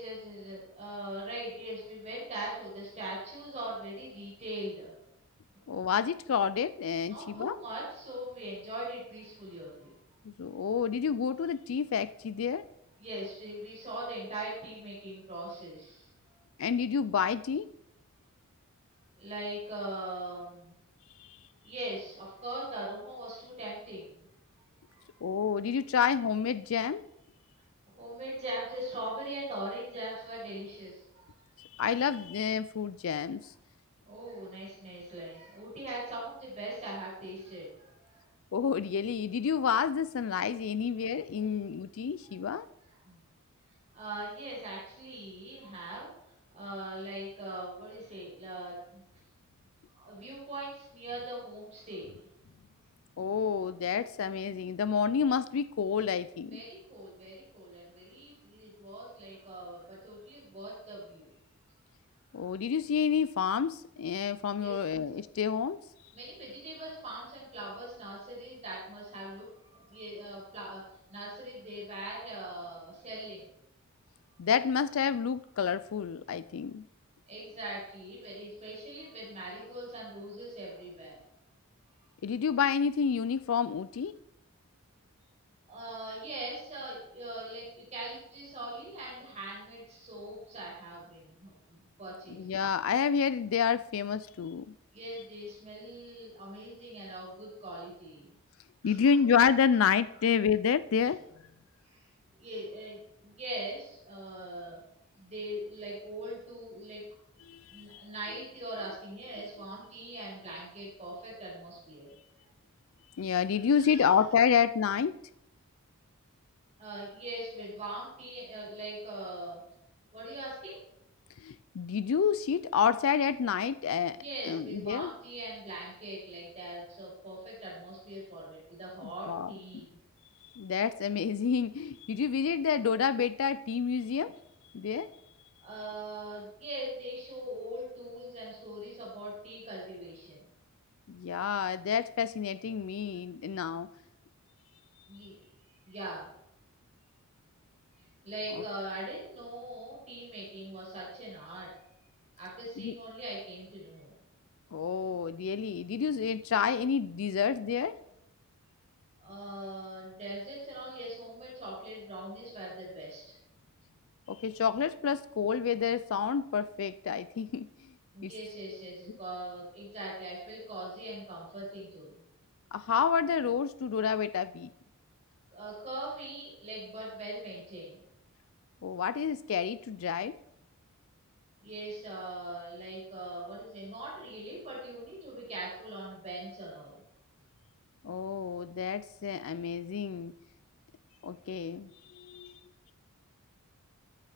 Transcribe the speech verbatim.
Yes, yes, yes. Uh, right, yes, we went that too. The statues are very detailed. Oh, was it crowded in Not Shiba? too much, so we enjoyed it peacefully only. So, oh, did you go to the tea factory there? Yes, we, we saw the entire tea making process. And did you buy tea? Like, um, yes, of course, the aroma was too tempting. Oh, did you try homemade jam? Homemade jams, the strawberry and orange jams were delicious. I love uh, fruit jams. Oh, nice, nice line. Ooty had some of the best I have tasted. Oh, really? Did you watch the sunrise anywhere in Uti, Shiva? Uh, yes, actually have uh, like uh, what do you say? Uh, viewpoints near the homestay. Oh, that's amazing. The morning must be cold, I think. Very cold, very cold, and very it was like uh, but totally worth the view. Oh, did you see any farms uh, from your Yes, yes. uh, stay homes? Many vegetables, farms, and flowers nurseries that must have looked yeah, uh, fla- uh, nurseries they were uh, selling. That must have looked colorful, I think. Exactly, very especially with marigolds and roses everywhere. Did you buy anything unique from Uti? Uh, yes, uh, uh, like eucalyptus oil and handmade soaps I have been uh, purchased. Yeah, I have heard they are famous too. Yes, they smell amazing and of good quality. Did you enjoy the night uh, weather there? Yeah, uh, yes, uh, they like old to like n- night you're asking. Yes, warm tea and blanket, perfect atmosphere. Yeah, did you sit outside at night? Uh, yes, with warm tea, uh, like uh, what are you asking? Did you sit outside at night uh, Yes, with um, there? warm tea and blanket, like that's a perfect atmosphere for it with a hot Wow, tea. that's amazing. Did you visit the Doda Beta Tea Museum there? Uh, yes, they show old tools and stories about tea cultivation. Yeah, that's fascinating me now. Ye- Yeah, like Okay. uh, I didn't know tea making was such an art. After seeing only, I came to know. Oh, really? Did you uh, try any desserts there? Uh, desserts and all, yes, homemade chocolate brownies were the best. Okay, chocolates plus cold weather sound perfect, I think. Yes, It's yes, yes, co- exactly. I felt cozy and comforting too. how are the roads to Dora Beta Peak? Uh, curvy, like but well maintained. Oh, what is scary to drive? Yes, uh, like uh, what is it? Not really, but you need to be careful on bends and all. Oh, that's uh, amazing. Okay.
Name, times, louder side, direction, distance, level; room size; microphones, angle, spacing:
voice 1, 0.0-4.9 7.1-9.9 13.0-16.1 19.2-20.7 21.6-24.1 24.9-25.1 27.9-31.3 34.0-38.3 42.2-42.4 43.0-43.2 43.9-46.1 46.5-49.0 49.9-52.1 56.5-61.3 64.6-64.9 66.1-70.8 71.1-73.4 77.3-81.2 85.7-92.5 94.9-98.3 98.8-99.1 101.8-102.1 102.4-104.8 105.2-107.0 107.7-112.1 112.4-112.5 113.5-114.1 116.8-119.6 120.1-120.8 124.1-130.0 135.6-140.4 145.1-146.2 148.2-151.7 152.4-154.1 159.2-163.3 168.1-172.1 175.5-178.0 181.6-186.9, right 1 dB, 30° right, 6.0 m, -41 dB
voice 2, 5.7-7.6 10.3-12.6 16.6-17.7 21.2-21.4 25.2-27.0 31.6-33.5 38.5-42.7 53.2-56.6 62.3-65.8 74.4-76.8 82.2-84.2 92.4-94.7 98.8-101.2 107.4-108.0 113.2-115.1 117.5-117.6 121.4-124.2 124.4-125.1 129.3-129.5 130.4-134.3 134.7-135.1 141.1-143.9 148.6-148.7 152.8-152.9 154.7-158.0 164.3-167.7 168.2-168.3 172.7-174.7 178.8-180.4 188.0-190.3 191.2-192.5, left 7 dB, 65° left, 0.4 m, -29 dB
14.0 x 10.5 x 4.9 m
head